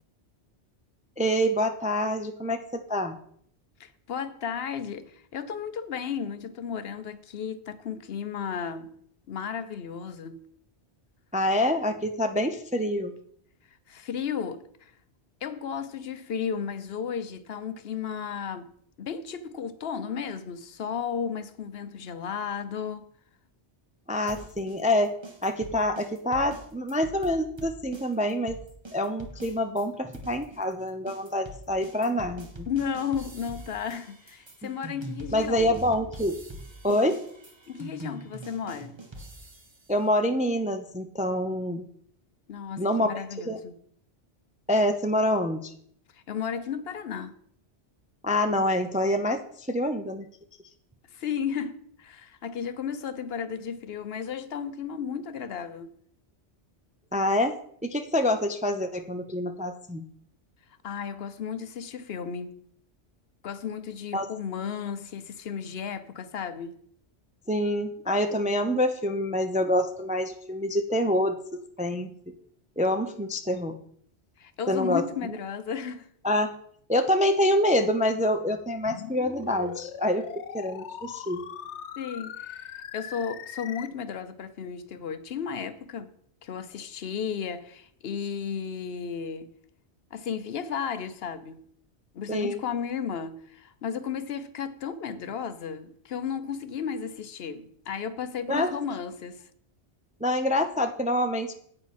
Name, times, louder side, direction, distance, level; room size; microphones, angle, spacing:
voice 1, 1.2-3.2 11.3-13.1 24.1-25.1 25.4-28.6 28.9-32.7 34.6-34.7 35.3-36.3 36.8-37.2 39.9-41.8 42.8-43.1 43.4-43.6 44.7-45.7 48.2-50.3 57.1-57.5 57.8-60.1 64.1-64.3 67.5-71.4 71.8-72.3 72.8-73.8 74.7-75.0 76.2-76.5 76.9-81.4 92.3-92.6 98.5-98.7 100.2-101.5, left 1 dB, 10° right, 0.4 m, -26 dB
voice 2, 3.8-8.9 9.3-10.4 13.9-14.9 15.4-18.7 19.0-23.1 32.7-35.8 37.7-39.0 42.5-43.7 46.1-47.4 51.1-55.9 60.8-62.5 63.4-66.8 74.4-76.1 82.0-86.1 86.4-89.5 90.1-91.6 92.1-99.5, left 7 dB, 65° left, 0.9 m, -34 dB
sound 1, 24.3-29.9 30.1-39.9, right 1 dB, 25° right, 1.0 m, -43 dB
sound 2, 78.9-83.9, left 8 dB, 90° left, 1.0 m, -40 dB
9.4 x 8.7 x 4.2 m
omnidirectional pair, 1.1 m